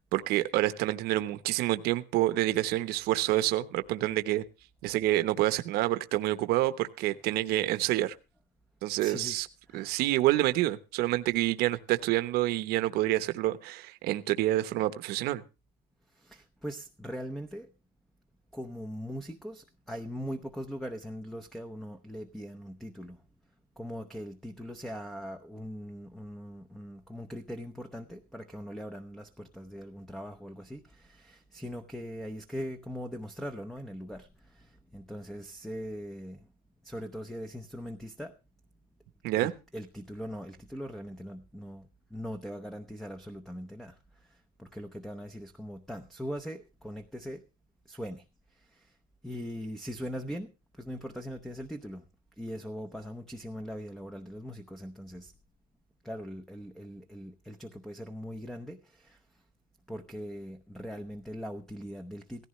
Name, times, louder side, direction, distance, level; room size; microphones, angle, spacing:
voice 1, 0.1-4.4 4.8-8.2 8.8-9.5 9.7-15.4 39.2-39.5, right 16 dB, 60° right, 1.0 m, -28 dB
voice 2, 9.0-9.4 9.7-10.0 16.1-17.7 18.5-23.2 23.8-36.5 36.8-38.3 39.4-47.4 47.9-48.2 48.5-49.0 49.2-52.1 52.4-55.3 56.0-59.2 59.9-62.5, equal, ahead, 0.7 m, -41 dB
17.0 x 15.0 x 3.2 m
cardioid pair, 170°, 19 cm